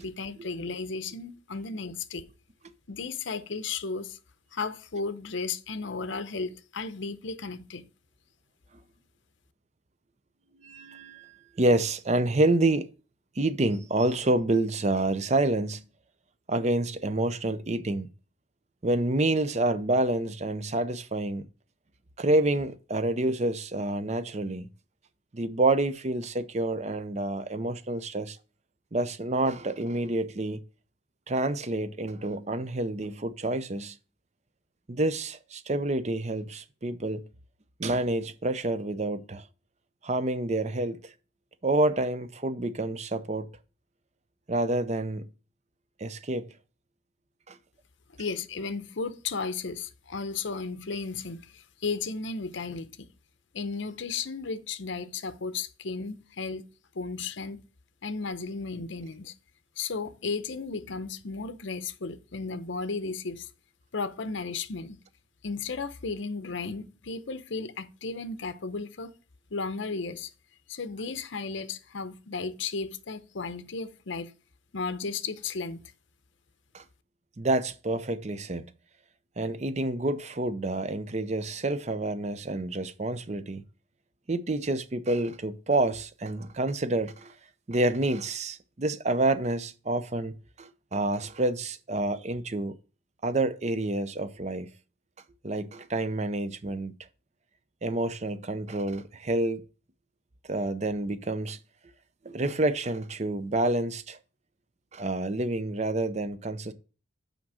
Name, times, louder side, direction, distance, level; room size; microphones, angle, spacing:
voice 1, 0.0-2.2 2.9-4.2 4.5-7.9 48.2-53.1 53.5-56.6 56.9-57.6 58.0-59.3 59.8-63.5 63.9-65.0 65.4-69.1 69.5-70.3 70.7-74.3 74.7-75.8, left 4 dB, 70° left, 0.7 m, -34 dB
voice 2, 10.6-12.9 13.4-15.9 16.5-18.1 18.8-21.4 22.2-24.7 25.3-28.4 28.9-30.6 31.3-34.0 34.9-37.2 37.8-39.5 40.0-41.1 41.6-43.5 44.5-45.3 46.0-46.5 47.5-47.6 76.7-76.8 77.4-78.7 79.4-83.6 84.3-87.3 87.7-92.8 93.2-94.7 95.4-96.9 97.8-99.7 100.5-101.6 102.2-104.2 104.9-106.7, right 2 dB, 35° right, 0.6 m, -28 dB
6.1 x 5.1 x 6.2 m
head